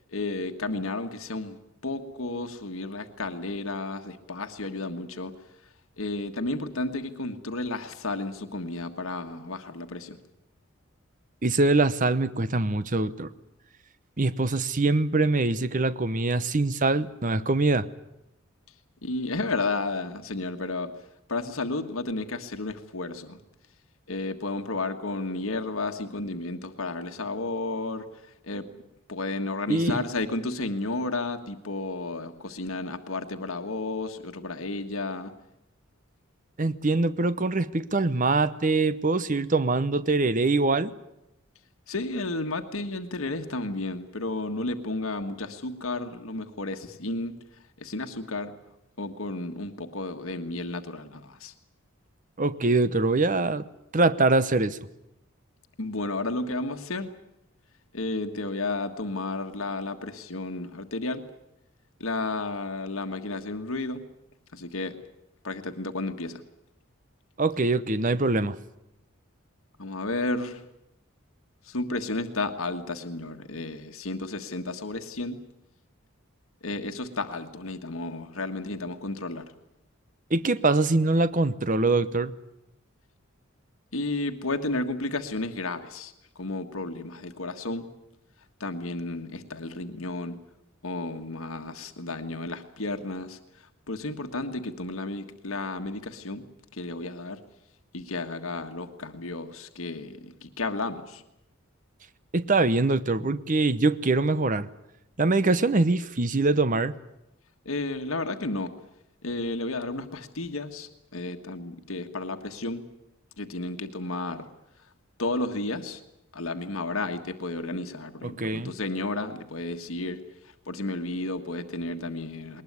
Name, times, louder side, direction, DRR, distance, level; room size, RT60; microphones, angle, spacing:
voice 1, 0.1-1.6 1.8-5.3 6.0-10.2 19.0-20.9 21.3-23.4 24.1-28.1 28.4-28.7 29.1-35.3 41.9-47.3 47.8-48.5 49.0-51.5 55.8-57.1 57.9-61.2 62.0-64.0 64.5-65.0 65.4-66.4 69.8-70.6 71.6-75.4 76.6-79.5 83.9-87.9 88.6-90.4 90.8-96.4 96.7-97.4 97.9-101.2 107.7-108.7 109.2-112.8 113.4-114.4 115.2-116.0 116.3-120.2 120.7-122.6, left 2 dB, 80° left, 6 dB, 1.6 m, -32 dB
voice 2, 11.4-13.3 14.2-17.9 29.7-30.0 36.6-40.9 52.4-53.6 53.9-54.8 67.4-68.6 80.3-82.3 102.3-104.7 105.2-106.9 118.2-118.7, right 3 dB, 40° right, 14 dB, 0.8 m, -23 dB
21.0 x 20.0 x 9.5 m, 0.85 s
head